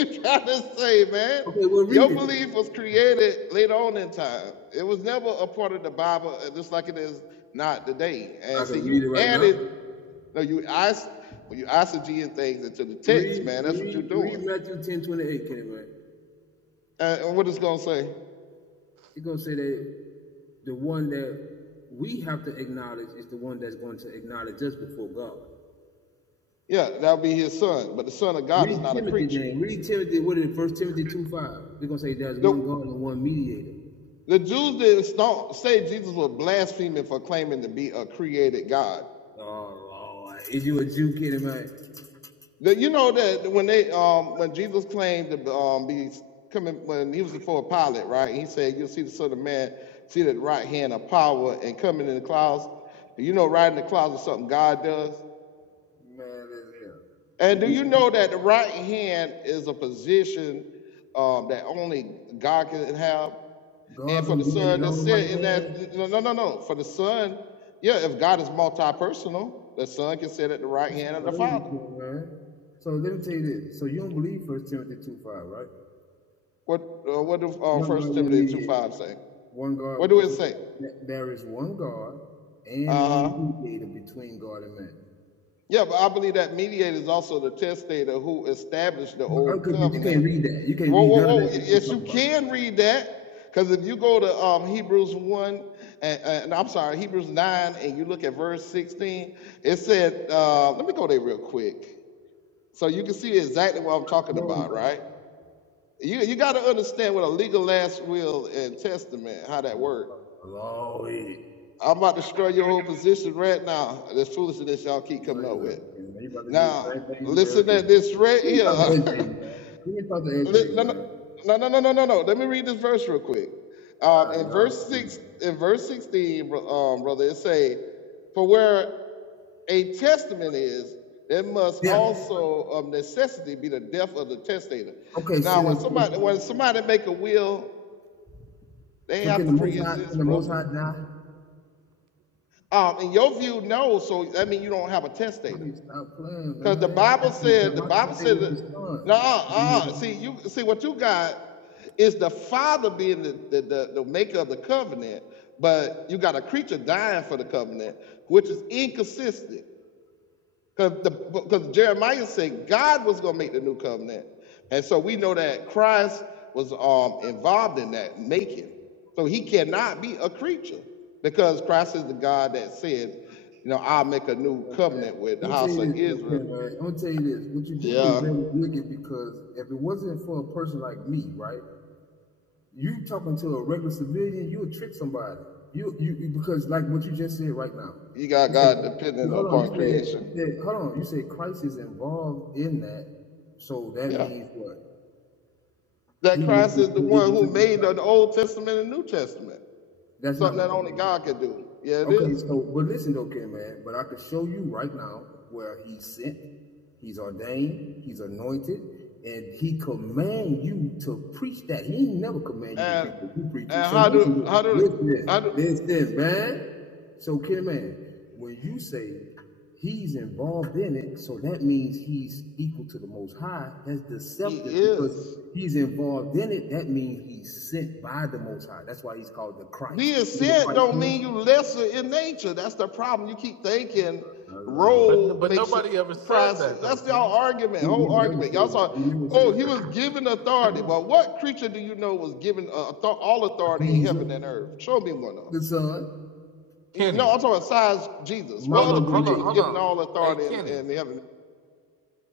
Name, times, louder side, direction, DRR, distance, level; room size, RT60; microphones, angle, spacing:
voice 1, 0.0-1.5 1.9-7.2 7.5-9.6 10.3-11.0 11.5-14.4 17.0-18.1 26.7-29.2 32.4-32.5 34.3-39.0 42.6-46.1 46.5-49.7 50.1-52.6 53.2-55.1 57.4-60.6 61.1-63.3 64.1-67.4 67.8-69.5 69.8-71.6 76.7-78.4 78.7-79.2 80.0-80.5 82.9-83.3 85.7-90.2 90.9-93.1 93.5-101.7 102.8-105.0 106.0-110.1 111.8-115.8 116.5-116.9 117.2-118.9 120.5-120.9 121.4-123.5 124.0-125.1 125.4-127.8 128.4-128.9 129.7-130.9 131.3-134.9 135.4-137.7 139.1-140.4 142.7-145.7 146.6-148.5 149.1-151.4 151.8-155.2 155.6-157.9 158.3-159.6 160.8-164.2 164.7-166.2 166.5-168.7 169.2-170.8 171.2-173.1 173.6-176.4 177.8-178.2 188.2-190.0 194.1-194.3 196.2-199.6 200.4-202.3 212.8-213.1 213.7-214.8 215.3-215.5 224.4-225.1 229.9-234.2 234.7-235.6 236.3-238.9 239.3-245.5 246.9-248.9 249.3-251.2, left 16 dB, 65° left, 15 dB, 0.9 m, -23 dB
voice 2, 1.5-2.2 8.5-9.5 11.5-11.6 13.1-15.9 19.2-19.9 20.6-21.4 21.9-25.4 28.5-33.7 39.4-41.7 56.0-57.0 57.5-57.8 63.9-65.8 70.8-72.3 72.9-75.7 77.7-78.7 79.5-80.1 80.8-82.2 82.7-84.9 89.3-92.2 104.3-104.9 109.7-111.4 115.2-117.9 118.4-119.6 119.8-121.0 124.1-125.1 131.8-132.0 135.1-136.1 139.2-141.0 145.5-147.0 147.4-147.9 148.2-149.1 149.6-149.9 174.6-175.1 175.4-181.6 182.7-185.4 185.7-187.9 188.5-188.7 189.2-190.1 190.3-193.1 193.6-194.8 196.3-197.9 200.2-201.0 202.0-205.2 205.5-206.3 207.0-208.8 209.2-216.6 217.2-218.0 218.4-219.2 219.8-225.2 225.5-230.0 230.3-231.1 234.5-235.2 237.8-239.6 243.8-244.3 245.5-246.1 248.6-249.4, left 2 dB, 5° left, 6 dB, 1.9 m, -28 dB
voice 3, 112.3-112.9 235.1-237.3 239.8-239.9 240.7-240.9 246.9-247.3 248.8-249.8 250.2-250.8, right 11 dB, 40° right, 18 dB, 0.7 m, -27 dB
25.0 x 14.5 x 9.6 m, 2.2 s
hypercardioid pair, 65°, 49 cm